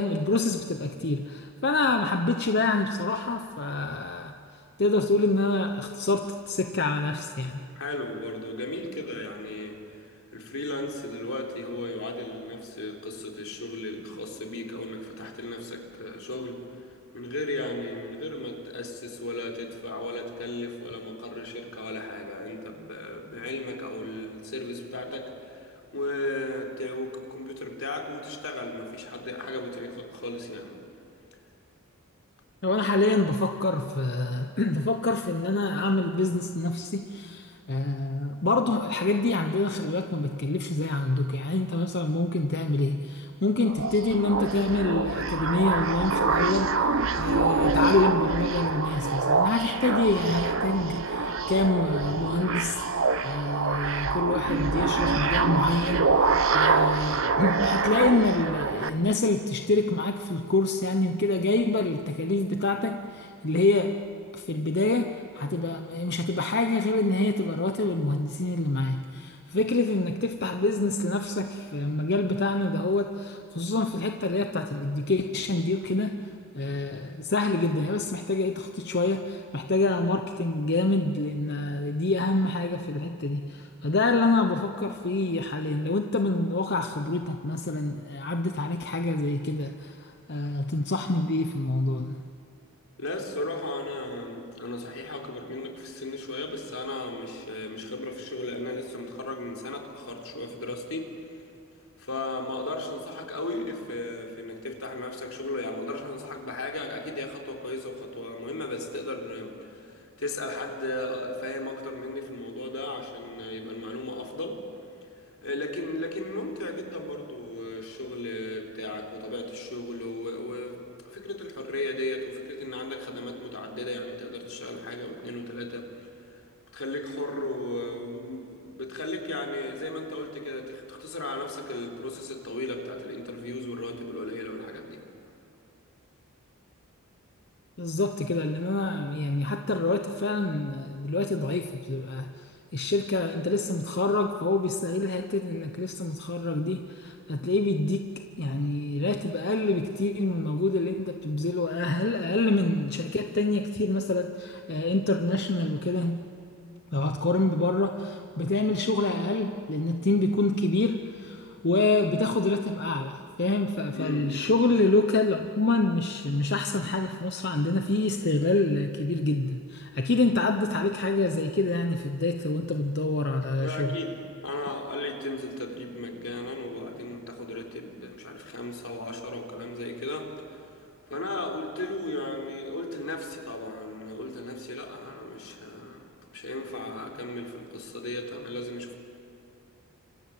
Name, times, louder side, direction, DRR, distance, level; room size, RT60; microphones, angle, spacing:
voice 1, 0.0-4.3 4.8-7.6 32.6-52.8 53.2-63.9 64.3-76.1 76.5-92.2 137.8-148.0 148.4-156.2 156.9-173.9, left 2 dB, 50° left, 6 dB, 0.9 m, -26 dB
voice 2, 7.7-16.8 17.1-30.8 93.0-101.3 102.0-114.6 115.4-126.1 126.7-135.0 163.9-164.3 173.6-174.2 174.4-180.3 181.1-188.9, left 2 dB, 80° left, 2 dB, 3.7 m, -35 dB
sound 1, 43.6-58.9, right 4 dB, 70° right, 1.0 m, -25 dB
29.0 x 26.0 x 7.7 m, 2.5 s
head